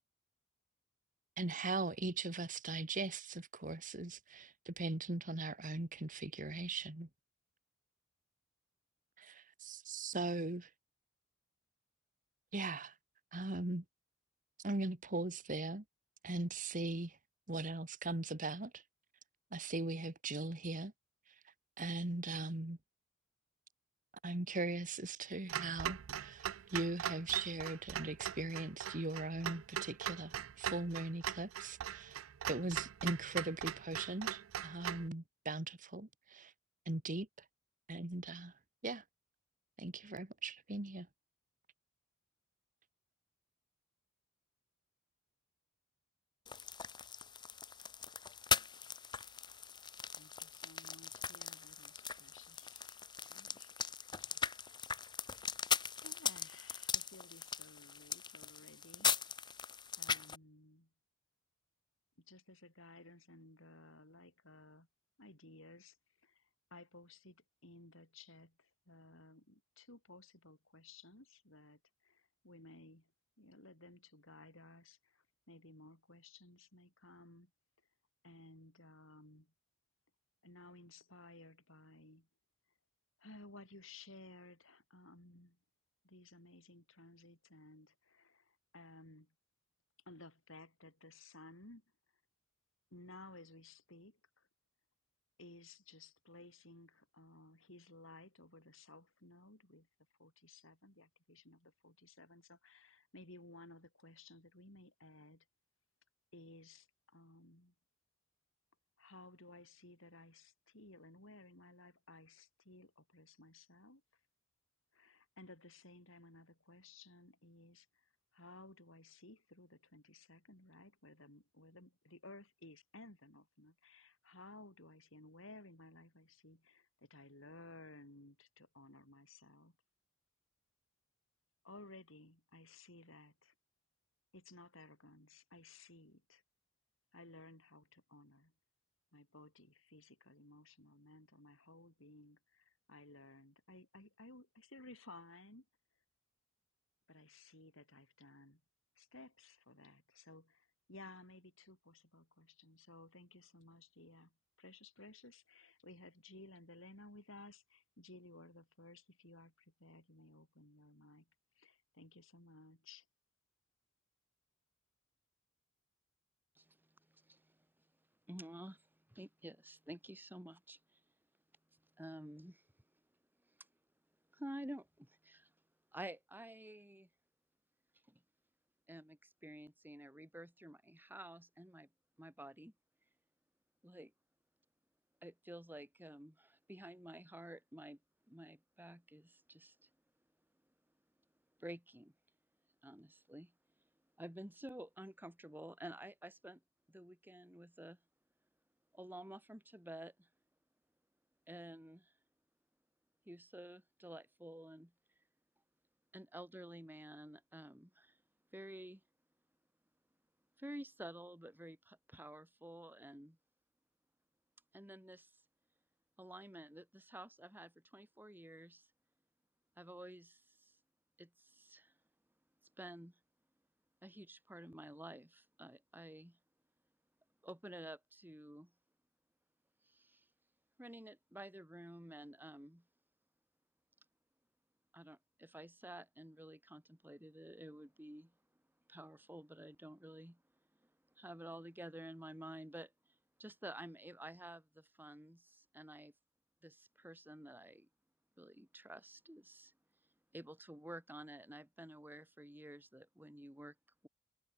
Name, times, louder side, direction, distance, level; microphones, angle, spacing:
voice 1, 1.4-7.1 9.2-10.7 12.5-12.9 13.3-13.8 14.6-15.8 16.2-17.2 17.5-18.8 19.5-20.9 21.8-22.8 24.2-32.2 32.5-36.5 36.8-37.3 37.9-38.5 38.8-39.0 39.8-41.1, right 2 dB, 40° right, 1.7 m, -40 dB
Clock, 25.5-35.1, right 10 dB, 85° right, 0.4 m, -41 dB
sound 1, 46.5-60.4, left 6 dB, 20° left, 1.0 m, -40 dB
voice 2, 50.1-54.7 56.0-59.1 60.0-60.9 62.2-64.9 65.2-66.0 66.2-73.1 73.4-77.5 78.2-79.5 80.4-82.3 83.2-85.6 86.0-89.3 90.1-91.8 92.9-94.5 95.4-99.9 100.2-105.5 106.3-107.7 109.0-114.0 114.9-129.8 131.6-133.5 134.3-136.4 137.1-138.5 139.1-145.7 147.1-148.6 149.0-161.3 161.6-163.1, left 2 dB, 80° left, 6.0 m, -58 dB
voice 3, 167.1-167.6 168.3-171.0 172.0-172.6 174.3-175.5 175.9-177.1 178.1-178.2 178.9-181.9 182.2-182.7 183.8-184.1 185.2-188.0 188.3-189.9 191.6-192.1 192.8-193.5 194.2-196.6 196.9-198.0 198.9-200.3 201.5-202.1 203.3-204.9 206.1-208.2 208.5-209.0 210.6-213.4 214.7-215.4 216.2-218.9 219.8-220.8 221.2-221.9 222.8-223.2 224.0-226.4 227.4-228.7 229.8-230.3 230.8-232.8 234.9-238.3 238.9-240.4 241.2-242.9 243.4-246.1 246.6-247.9 248.4-249.7 250.3-253.7, right 1 dB, 10° right, 2.3 m, -52 dB
head